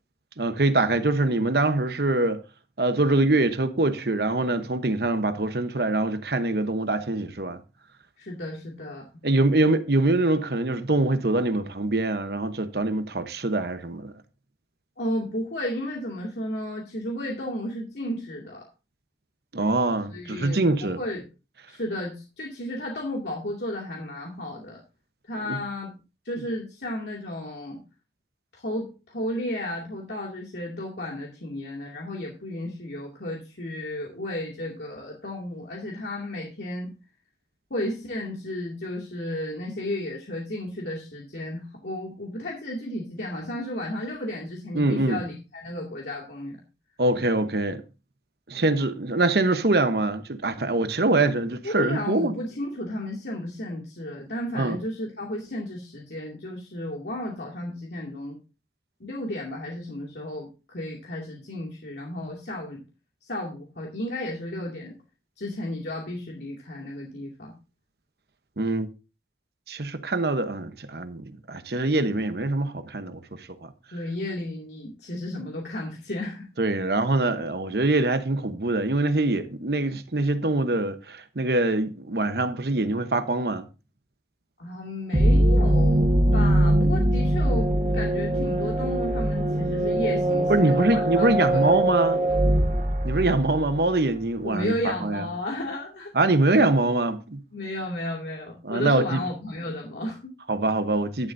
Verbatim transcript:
嗯，可以打开，就是你们当时是呃坐这个越野车过去，然后呢从顶上把头伸出来，然后去看那个动物大迁徙是吧？是的，是的。哎，有没有没有有没有那种可能，就是动物会走到你们旁边啊，然后找找你们讨吃的还是什么的？哦，不会，因为怎么说呢？其实喂动物是禁止的，哦，只是所以禁止。不会。是的，就其实它动物保护做的还蛮好的，它就是像那种偷偷猎啊、偷盗这些都管得挺严的，然后也不允许游客去喂这个动物，而且它每天会限制就是那些越野车进去的时间，我我不太记得具体几点，好像是晚上六点之前你必须要嗯嗯离开那个国家公园。，OK OK，限制那限制数量吗？就啊，反正我其实我也觉得就确数实是多嘛。量我不清楚他们限不限制，但反正嗯就是它会限制时间，就是我忘了早上几点钟，六点吧还是什么时候可以开始进去，然后下午下午好应该也是六点之前你就要必须离开那个地方。嗯，其实看到的嗯其啊啊，其实夜里面也没什么好看的，我说实话。对，夜里你其实什么都看不见。对，然后呢，呃我觉得夜里还挺恐怖的，因为那些野那个那些动物的那个晚上不是眼睛会发光吗？啊，没有吧？不过的确我感觉挺多动物它们其实是夜行不是你不性的，晚是你不是养上会。猫吗？你不是养猫吗？猫的眼睛晚上就我没有发光呀。养猫啊。啊，你没有养猫吗？没有没有没有，我啊，都是那我记，玩我朋友的猫。好吧好吧，我记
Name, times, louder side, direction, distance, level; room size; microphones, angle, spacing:
voice 1, 0.4-2.4 2.8-7.6 9.2-14.1 19.5-21.0 25.5-25.6 44.7-45.2 47.0-47.8 48.5-52.3 54.5-54.8 68.6-68.9 69.7-73.7 76.6-83.7 90.5-92.2 93.0-95.3 96.1-97.4 98.6-99.2 100.5-101.3, right 2 dB, 60° right, 1.0 m, -24 dB
voice 2, 8.2-9.0 15.0-18.7 20.1-21.2 21.7-24.8 25.3-25.9 26.2-27.8 28.5-36.9 37.7-46.6 51.6-58.4 59.0-60.5 60.7-62.8 63.3-64.9 65.4-67.5 73.9-76.5 84.6-91.8 92.1-92.4 94.4-96.1 97.5-100.3, left 1 dB, 70° left, 2.5 m, -33 dB
sound 1, 85.1-93.8, right 1 dB, 40° right, 1.1 m, -22 dB
11.5 x 11.0 x 2.7 m
head